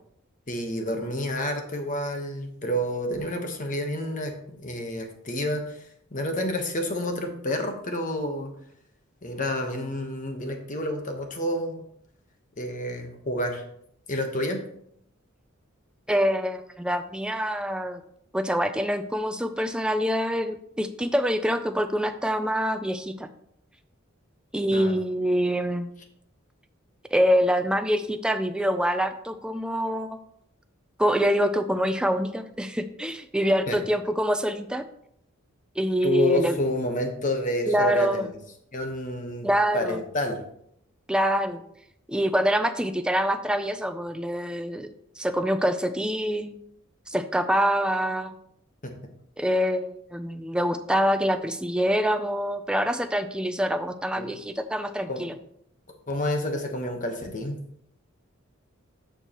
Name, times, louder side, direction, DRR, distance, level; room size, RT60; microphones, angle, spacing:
voice 1, 0.5-4.3 4.6-5.8 6.1-8.5 9.2-11.8 12.6-13.6 14.1-14.6 24.7-24.9 33.7-33.8 36.0-38.3 38.7-39.5 39.7-40.4 48.8-48.9 54.2-54.4 55.1-55.2 56.1-57.6, left 1 dB, 40° left, 4 dB, 1.1 m, -29 dB
voice 2, 16.1-18.0 18.3-23.3 24.5-25.9 27.1-30.2 31.0-34.8 35.8-36.5 37.7-38.3 39.4-40.0 41.1-41.6 42.1-44.9 45.2-46.5 47.1-48.3 49.4-55.3, equal, 5° right, 8 dB, 0.4 m, -25 dB
13.5 x 4.6 x 3.0 m, 0.72 s
head